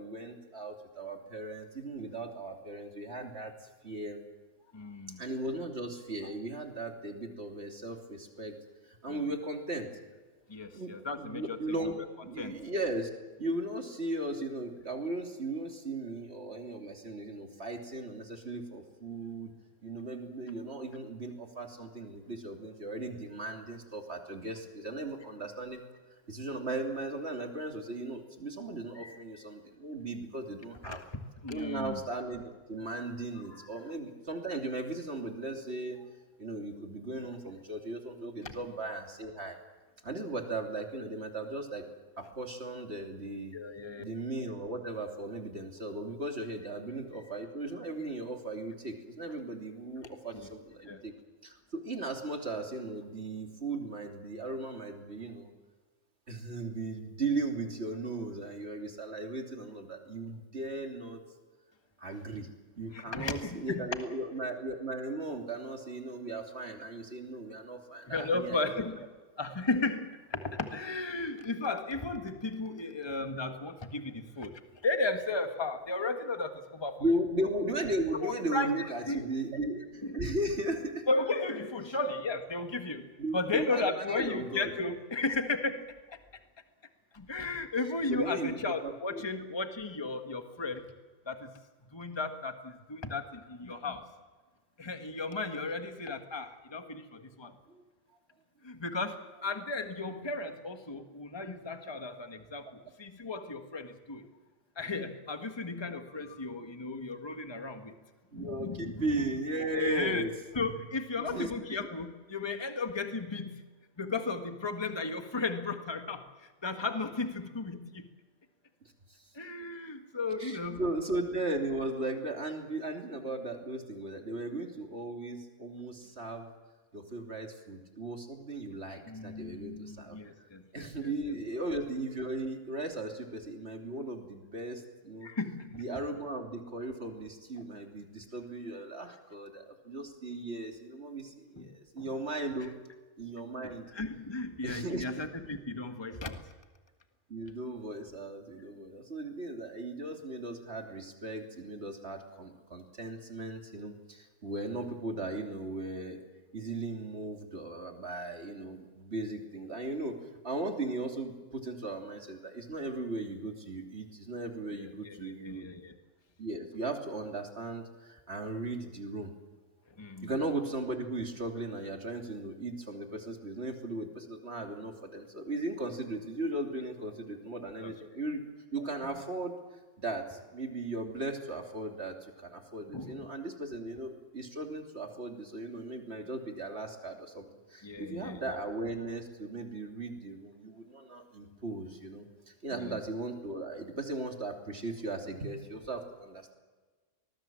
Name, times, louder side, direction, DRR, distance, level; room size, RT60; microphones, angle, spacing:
voice 1, 0.0-3.5 3.8-4.2 5.2-8.6 8.9-9.9 10.7-10.9 11.2-12.0 12.2-13.1 13.4-19.5 19.8-25.8 26.3-31.0 31.5-36.0 36.4-39.6 40.0-41.8 42.2-43.5 44.0-51.1 51.4-55.5 56.3-61.2 62.0-62.5 62.8-68.9 77.0-81.0 82.0-82.1 83.2-84.7 85.4-85.5 88.1-89.2 97.7-97.8 106.1-106.3 108.3-110.3 111.2-111.8 120.4-126.5 126.9-130.2 130.7-135.3 135.7-142.7 143.2-143.9 144.6-145.2 147.3-156.2 156.5-160.1 160.4-165.7 166.4-169.3 170.2-179.5 180.0-196.5, right 2 dB, 45° right, 3 dB, 3.4 m, -37 dB
voice 2, 4.7-5.2 9.1-9.2 10.5-11.6 12.4-12.5 29.0-29.2 30.8-31.0 31.4-32.0 33.5-33.7 38.4-38.5 43.5-44.0 50.3-50.5 50.8-51.0 62.9-63.9 68.1-69.0 69.4-74.5 74.8-77.0 78.1-79.3 80.0-80.2 81.1-85.9 87.1-90.9 91.3-91.5 91.9-94.1 94.8-97.5 98.6-104.3 104.7-107.9 108.3-109.2 109.7-110.2 110.5-113.6 114.0-118.1 119.3-120.8 129.1-131.1 135.2-135.8 141.6-141.7 142.0-142.1 143.6-146.4 164.7-165.9 170.0-170.3 177.8-177.9 182.9-183.3 187.8-188.4 192.7-193.0, left 3 dB, 20° left, 6 dB, 1.6 m, -35 dB
25.0 x 20.5 x 7.6 m, 1.3 s
omnidirectional pair, 1.5 m